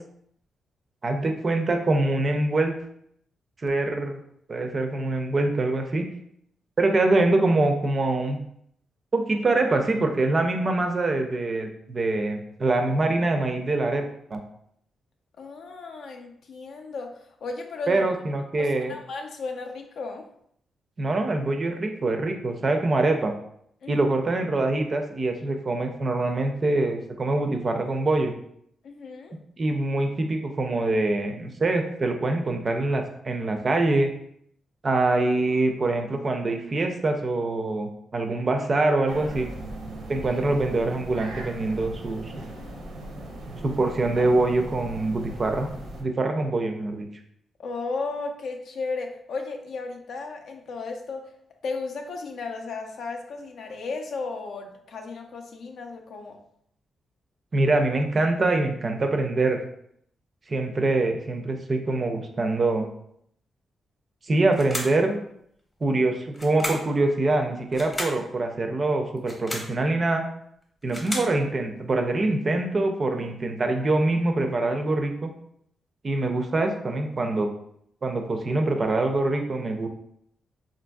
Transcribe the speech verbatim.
hazte cuenta como un envuelto, ser, puede ser como un envuelto, algo así, pero queda sabiendo como, como un poquito arepa, sí, porque es la misma masa de, de, de la misma harina de maíz de la arepa, Ah, entiendo. Oye, pero el pero bollo sino no suena que, mal, suena rico. no, no, el bollo es rico, es rico, sabe como arepa, y lo Ujú, cortan en rodajitas y eso se come, normalmente se come butifarra con bollo. ujú. Y muy típico como de, no sé, te lo puedes encontrar en las, en la calle. Hay, por ejemplo, cuando hay fiestas o algún bazar o algo así, te encuentran los vendedores ambulantes vendiendo su, su, su porción de bollo con butifarra, butifarra con bollo, mejor dicho. Oh, qué chévere. Oye, y ahorita en todo esto, ¿te gusta cocinar? O sea, ¿sabes cocinar eso o casi no cocinas o cómo? Mira, a mí me encanta y me encanta aprender. Siempre, siempre estoy como buscando, sí, aprender curioso, como por curiosidad, ni siquiera por, por hacerlo súper profesional ni nada, sino como por, intent- por hacer el intento, por intentar yo mismo preparar algo rico. Y me gusta eso también, cuando, cuando cocino, preparar algo rico, me gusta.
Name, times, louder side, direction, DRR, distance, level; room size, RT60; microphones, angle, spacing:
voice 1, 1.0-2.7 3.6-4.2 4.5-6.0 6.8-8.4 9.1-14.0 14.3-14.4 17.9-18.9 21.0-23.3 23.9-28.3 29.6-34.1 34.8-39.5 40.1-42.5 43.6-45.7 46.0-47.1 57.5-59.6 60.5-62.9 64.3-65.2 65.8-70.3 70.8-75.3 76.0-77.5 78.0-79.9, right 2 dB, 30° right, 4 dB, 0.4 m, -24 dB
voice 2, 15.4-18.1 18.6-20.2 23.8-24.1 28.8-29.3 47.6-51.3 51.6-56.4, left 3 dB, 70° left, 3 dB, 0.4 m, -34 dB
sound 1, 39.1-46.0, right 1 dB, 90° right, 0.6 m, -38 dB
sound 2, 64.5-65.0 66.3-66.9 67.7-68.2 69.2-69.7 70.6-71.4, left 1 dB, 15° left, 0.7 m, -33 dB
3.8 x 2.5 x 2.2 m, 0.70 s
wide cardioid pair, 140°, 0 cm